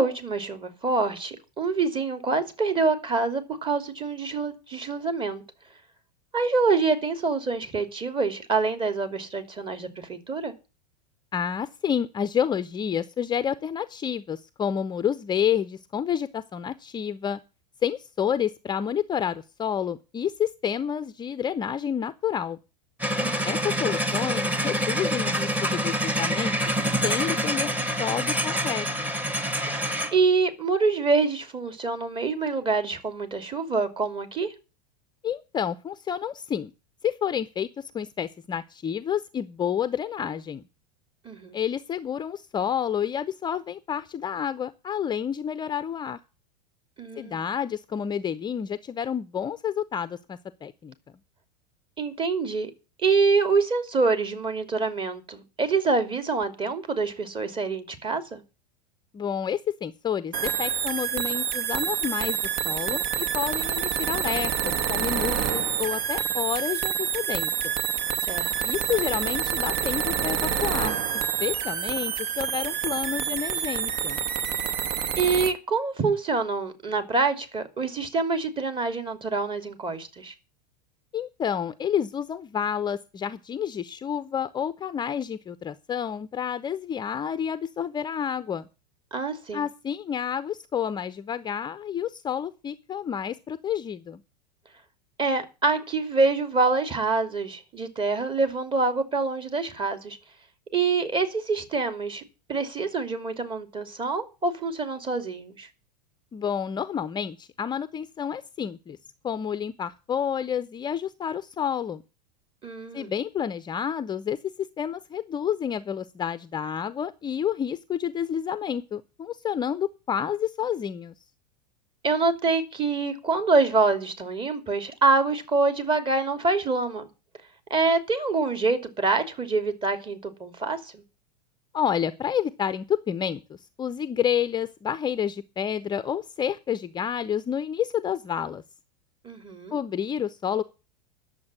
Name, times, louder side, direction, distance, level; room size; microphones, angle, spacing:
voice 1, 0.0-5.4 6.3-10.5 23.2-23.6 30.1-34.5 41.2-41.5 47.0-47.4 52.0-52.7 53.0-58.4 68.3-68.5 75.2-80.3 89.1-89.7 95.2-100.2 100.7-102.2 102.5-105.7 112.6-113.1 122.0-127.1 127.7-131.0 139.2-139.8, right 4 dB, 25° right, 2.9 m, -26 dB
voice 2, 11.3-17.4 17.8-22.6 23.4-26.8 27.0-29.1 35.2-36.7 37.0-40.6 41.5-46.2 47.2-50.9 59.1-67.7 68.6-71.0 71.4-74.2 81.1-88.7 89.5-94.2 106.3-109.0 109.2-112.0 112.9-121.1 131.7-138.6 139.7-140.6, left 8 dB, 20° left, 0.7 m, -29 dB
sound 1, 23.0-30.2, equal, 5° right, 1.5 m, -26 dB
sound 2, 60.3-75.5, right 8 dB, 45° right, 1.3 m, -27 dB
10.5 x 7.4 x 9.7 m
figure-of-eight pair, 90°, 21 cm